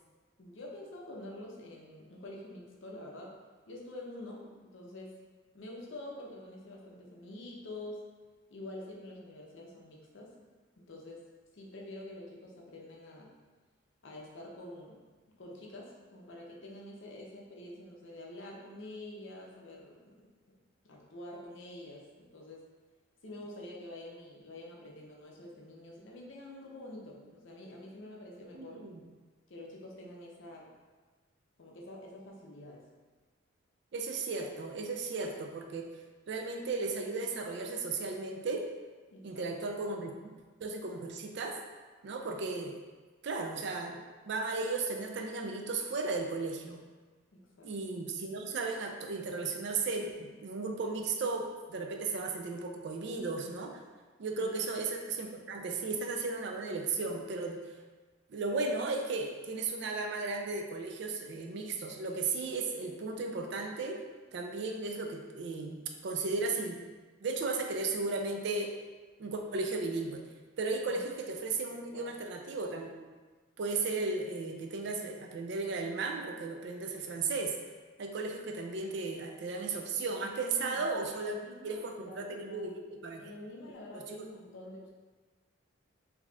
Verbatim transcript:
Yo he pensado ponerlos en un colegio mixto, la verdad. Yo estuve en uno, entonces me gustó porque conocí bastantes amiguitos. Igual siempre las universidades son mixtas, entonces sí prefiero que los chicos aprendan a, a estar con, con chicas, como para que tengan ese, esa experiencia, no sé, de hablar con ellas, saber actuar con ellas. Entonces sí me gustaría que vayan y vayan aprendiendo, ¿no? Eso desde niños y también tengan un grupo bonito. O sea, a mí, a mí siempre me pareció mejor que los chicos tengan esa, como que esa, esas facilidades. Eso es cierto, eso es cierto, porque realmente les ayuda a desarrollarse socialmente, Exacto. interactuar con hombrecitos y con mujercitas, ¿no? Porque, claro, o sea, van a ellos tener también amiguitos fuera del colegio. Exacto. Y si no saben actu- interrelacionarse en un grupo mixto, de repente se van a sentir un poco cohibidos, ¿no? Yo creo que eso, eso es importante. Sí, estás haciendo una buena elección, pero lo bueno es que tienes una gama grande de colegios eh, mixtos. Lo que sí es el punto importante también es lo que eh, consideras, y de hecho vas a querer seguramente un co- colegio bilingüe, pero hay colegios que te ofrecen un idioma alternativo también. Puede ser el, eh, que tengas que aprender el alemán o que aprendas el francés. Hay colegios que también te, te dan esa opción. ¿Has pensado o solo quieres concentrarte en el bilingüe para que En Lima, la verdad, los hay un chicos... montón de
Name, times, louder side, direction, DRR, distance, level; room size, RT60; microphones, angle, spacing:
voice 1, 0.4-3.4 3.7-5.1 5.5-8.0 8.5-10.4 10.8-11.3 11.5-13.3 14.0-15.0 15.4-20.3 20.8-22.7 23.2-28.8 29.5-30.7 31.6-32.8 39.1-39.5 47.3-47.7 54.4-54.6 55.5-55.7 70.9-71.0 71.7-72.1 80.5-80.8 81.1-82.7 83.2-84.9, left 1 dB, 65° left, -2 dB, 0.6 m, -47 dB
voice 2, 28.5-29.0 33.9-35.9 36.3-38.7 39.2-40.1 40.6-41.6 42.0-42.8 43.2-46.8 47.6-53.8 54.2-57.7 58.3-64.0 64.3-66.8 67.2-68.8 69.2-70.3 70.6-73.2 73.6-77.6 78.0-81.4 81.6-83.3 83.9-84.2, right 3 dB, 55° right, 3 dB, 0.4 m, -35 dB
4.0 x 2.7 x 2.3 m, 1.3 s
head